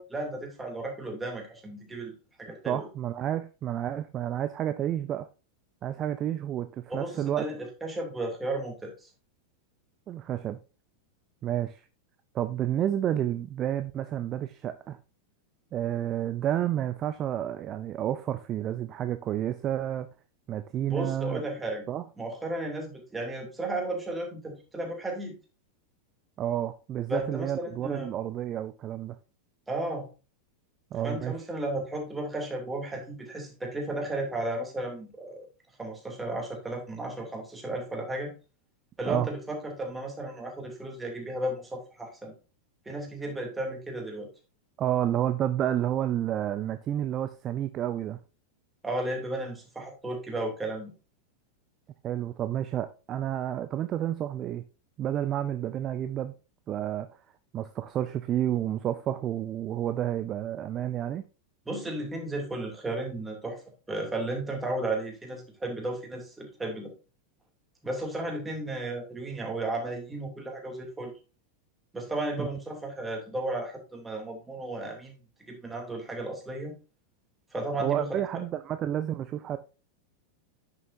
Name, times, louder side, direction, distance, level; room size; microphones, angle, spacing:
voice 1, 0.0-2.9 6.9-9.1 20.9-21.8 22.2-25.3 27.1-28.1 29.7-30.1 31.0-35.5 35.8-38.3 39.0-42.3 42.9-44.3 48.8-50.9 61.7-63.6 63.9-66.9 67.8-71.1 71.9-75.1 75.5-76.7 77.5-78.1, right 1 dB, 10° right, 2.8 m, -34 dB
voice 2, 2.7-5.3 5.8-7.5 10.1-10.6 11.4-11.8 12.3-15.0 15.7-20.1 20.5-21.4 21.9-22.0 26.4-29.2 30.9-31.3 39.1-39.3 44.8-48.2 52.0-54.6 55.0-56.3 56.7-57.1 57.5-61.2 72.4-72.5 77.8-79.6, right 11 dB, 30° right, 0.5 m, -30 dB
10.5 x 6.9 x 2.7 m
figure-of-eight pair, 90°, 0 cm